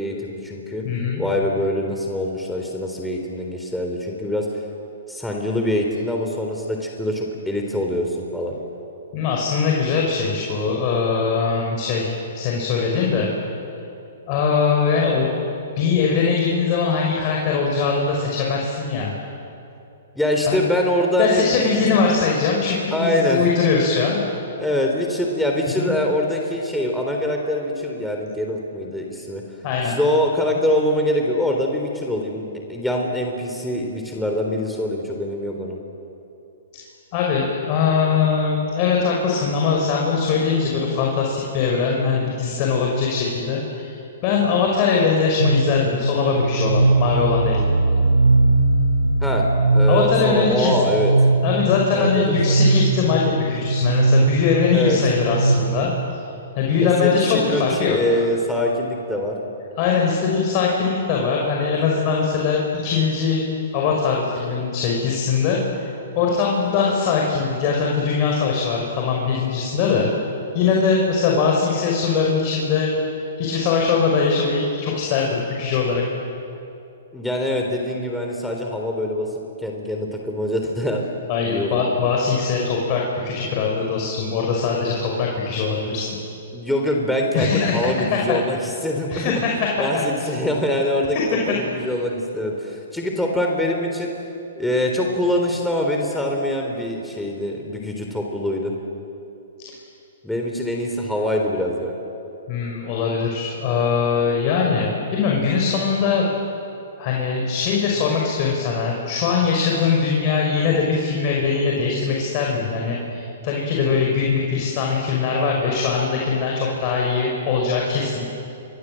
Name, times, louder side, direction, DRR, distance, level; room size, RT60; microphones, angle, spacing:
voice 1, 0.0-0.8 1.2-4.5 5.1-8.6 20.2-21.5 22.9-23.4 24.6-29.4 29.8-32.4 32.7-35.8 49.2-49.4 49.7-51.1 51.9-52.6 54.7-55.0 56.8-59.4 77.1-79.3 79.6-81.1 81.5-81.8 86.5-89.3 89.6-94.1 94.6-98.7 100.2-101.9, left 1 dB, 5° left, 0 dB, 3.8 m, -24 dB
voice 2, 0.8-1.2 9.1-13.3 14.3-15.3 15.8-19.1 20.5-20.6 21.2-24.2 25.8-26.0 29.6-29.9 36.7-36.8 37.1-44.0 44.2-47.6 49.9-50.7 51.4-55.9 56.6-58.0 59.8-63.4 63.7-65.6 66.1-70.1 70.5-73.0 73.4-76.0 81.3-86.2 87.3-88.2 89.1-89.7 102.5-106.3 107.0-118.3, left 5 dB, 40° left, -1 dB, 5.7 m, -21 dB
sound 1, 45.4-55.5, right 2 dB, 90° right, 5.8 m, -19 dB
30.0 x 25.5 x 7.8 m, 2.7 s
figure-of-eight pair, 120°, 0 cm